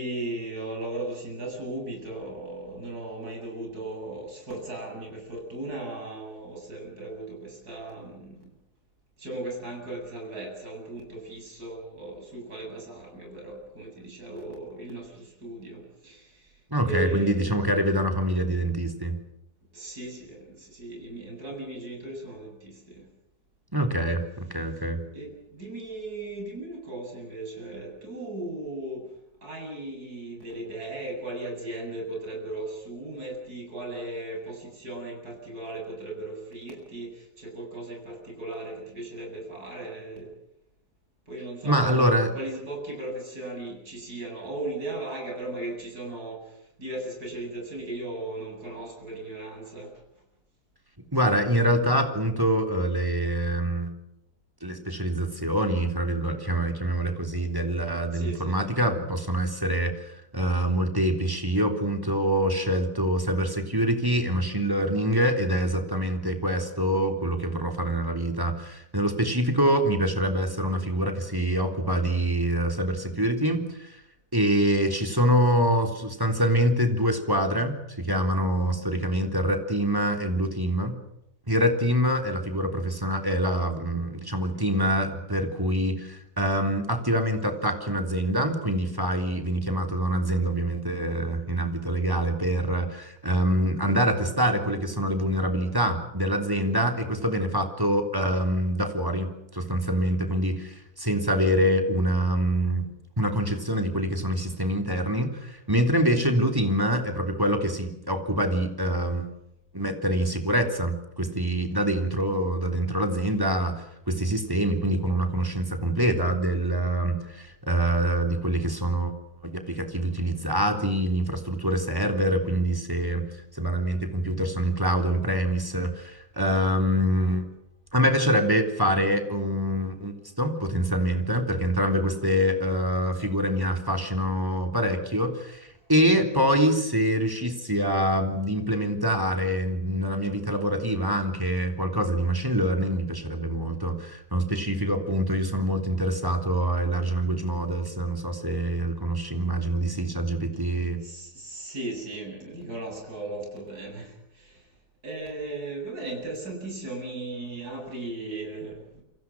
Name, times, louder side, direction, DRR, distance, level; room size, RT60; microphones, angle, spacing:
voice 1, 0.0-8.5 9.2-16.6 16.8-17.6 19.7-23.1 25.1-29.1 29.4-40.3 41.3-42.1 42.3-49.9 58.1-58.6 151.0-154.7 155.0-159.0, right 2 dB, 70° right, 1 dB, 8.7 m, -37 dB
voice 2, 16.7-19.2 23.7-25.0 41.6-42.3 51.1-53.9 54.6-59.9 60.3-73.9 74.3-80.9 81.5-102.9 103.2-109.3 109.7-119.2 119.4-123.3 123.5-127.5 127.9-151.0, equal, 15° right, 7 dB, 3.5 m, -25 dB
28.5 x 24.5 x 6.2 m, 0.81 s
omnidirectional pair, 1.7 m